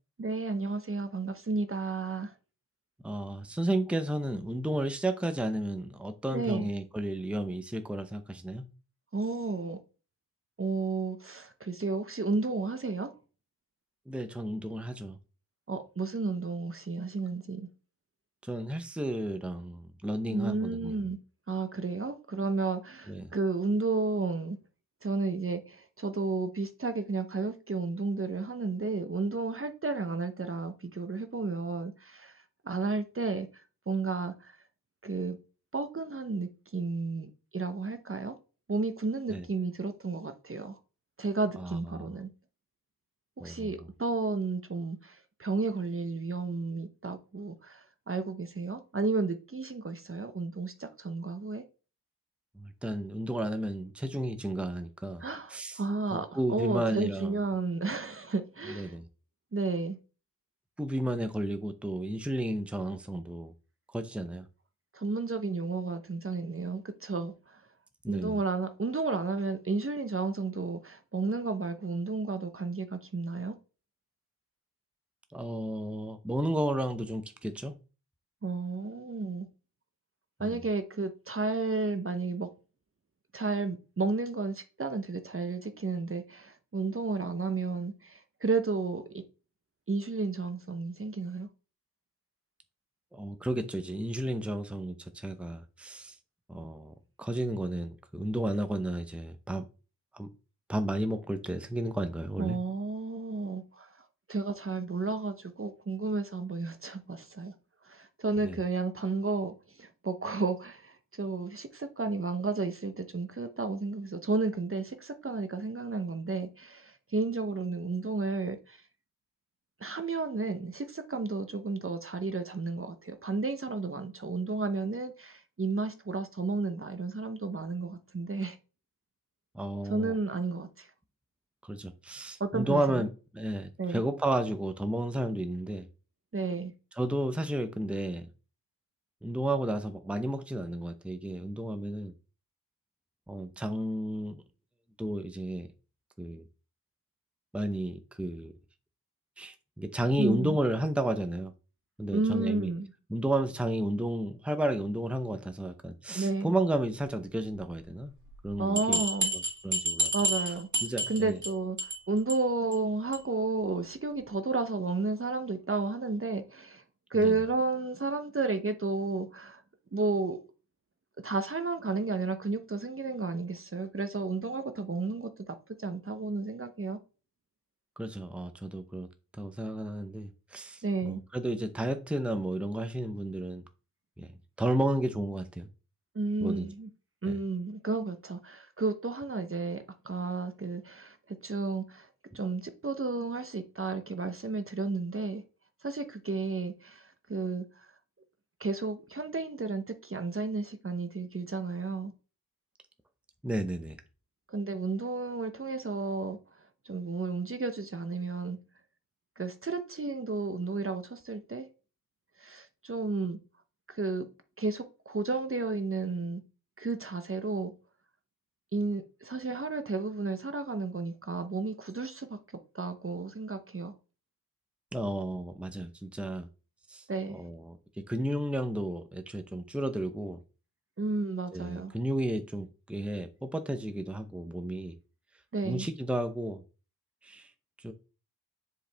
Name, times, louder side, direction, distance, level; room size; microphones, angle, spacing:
voice 1, 0.2-2.3 6.3-6.7 9.1-9.8 10.6-13.1 15.7-17.7 20.3-21.2 21.5-24.6 25.0-33.5 33.9-34.5 35.0-35.4 35.7-38.3 38.7-40.8 41.2-42.3 43.4-51.6 55.2-58.9 59.5-60.0 64.9-67.6 68.1-73.6 78.4-79.5 80.4-82.5 83.3-89.2 89.9-91.5 102.4-103.9 104.3-107.5 107.9-118.8 119.8-128.6 129.9-130.9 132.4-133.1 133.8-134.0 136.3-136.7 150.2-150.6 152.1-152.9 156.1-156.5 158.6-159.3 160.1-160.7 161.1-166.8 167.1-169.6 169.9-170.4 171.2-177.0 180.8-181.2 186.1-186.9 187.2-192.1 192.3-195.4 195.8-197.9 198.6-202.1 204.5-206.4 206.8-208.6 209.4-211.7 212.4-213.4 213.9-214.3 214.6-216.4 216.8-217.7 218.7-222.4 222.7-223.9 227.1-227.4 231.0-231.9 235.5-235.9, right 3 dB, 35° right, 0.8 m, -32 dB
voice 2, 3.0-8.7 14.1-15.2 18.4-21.0 23.1-23.3 39.3-39.5 41.6-42.1 43.4-43.7 52.6-55.8 56.1-57.4 58.7-59.0 60.8-63.5 63.9-64.5 68.0-68.4 75.3-77.8 80.4-80.6 93.1-96.2 96.5-99.7 100.1-100.3 100.7-102.6 108.4-108.6 129.5-130.1 131.6-135.9 137.0-138.3 139.2-142.1 143.3-144.4 145.0-145.7 146.2-146.4 147.5-148.5 149.4-151.5 152.0-152.7 153.1-158.1 158.4-159.0 159.3-160.1 160.8-161.4 167.1-167.4 178.0-179.1 179.4-183.6 184.2-185.7 186.4-186.7 203.4-204.0 224.9-226.5 226.9-227.8 228.1-230.4 231.5-234.9 235.6-236.6 237.2-237.5 237.8-237.9, right 1 dB, 5° right, 0.7 m, -32 dB
sound 1, 158.3-158.4 158.8-161.5 161.8-162.0 162.3-162.4 162.7-162.8 163.1-163.2, right 1 dB, 50° right, 2.3 m, -29 dB
7.3 x 5.0 x 3.4 m
wide cardioid pair, 90°, 39 cm